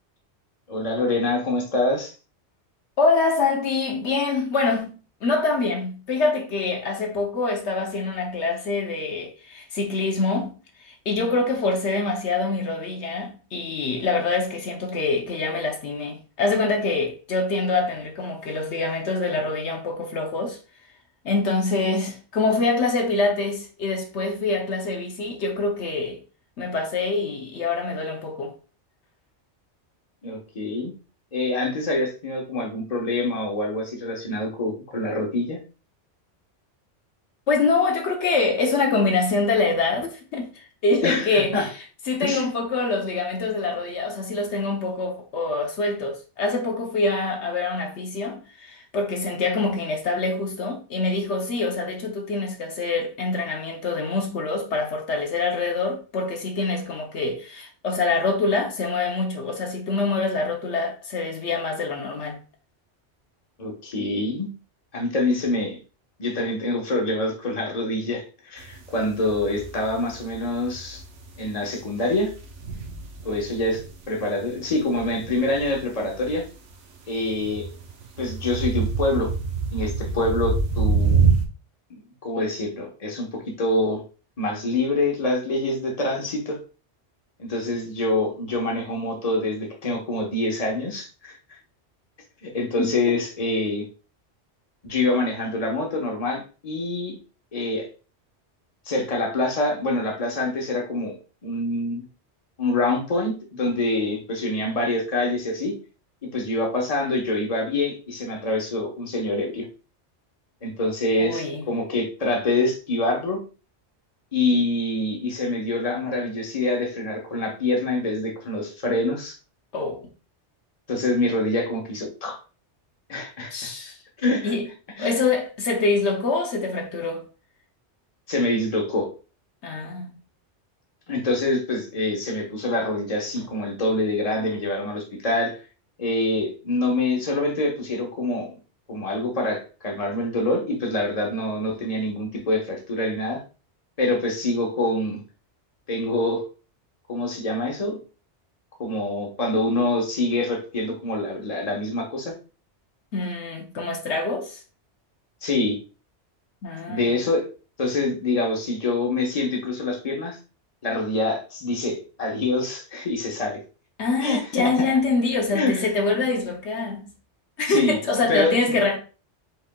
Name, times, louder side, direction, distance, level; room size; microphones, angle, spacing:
voice 1, 0.7-2.1 30.2-30.9 31.3-35.6 41.0-41.7 42.2-42.5 63.6-64.5 64.9-65.8 66.2-71.0 71.4-72.3 73.2-76.5 77.1-77.7 78.2-79.3 79.7-81.3 82.2-84.0 84.4-86.6 87.4-91.6 92.4-93.9 94.8-97.2 97.5-97.9 98.9-102.0 102.6-105.7 106.3-109.7 110.6-113.4 114.3-119.3 120.9-122.4 123.1-123.7 124.2-124.5 125.0-125.2 128.3-129.1 131.1-135.6 136.0-138.5 138.9-143.4 144.0-145.2 145.9-146.4 147.1-148.0 148.8-152.3 155.4-155.8 156.9-157.5 157.8-160.4 160.8-163.6 164.2-164.7 165.5-165.8 167.7-168.0 168.3-168.8, left 2 dB, 35° left, 1.1 m, -25 dB
voice 2, 3.0-20.6 21.2-26.2 26.6-28.5 37.5-40.5 40.8-41.7 42.1-62.4 92.8-92.9 111.2-111.7 119.7-120.1 123.5-124.0 124.4-124.7 125.0-127.2 129.6-130.2 153.1-154.6 156.6-157.1 164.0-167.1 167.6-169.0, left 3 dB, 75° left, 1.0 m, -25 dB
sound 1, 68.6-76.7 77.1-81.5, right 4 dB, 80° right, 1.1 m, -27 dB
4.9 x 4.3 x 2.2 m
omnidirectional pair, 1.2 m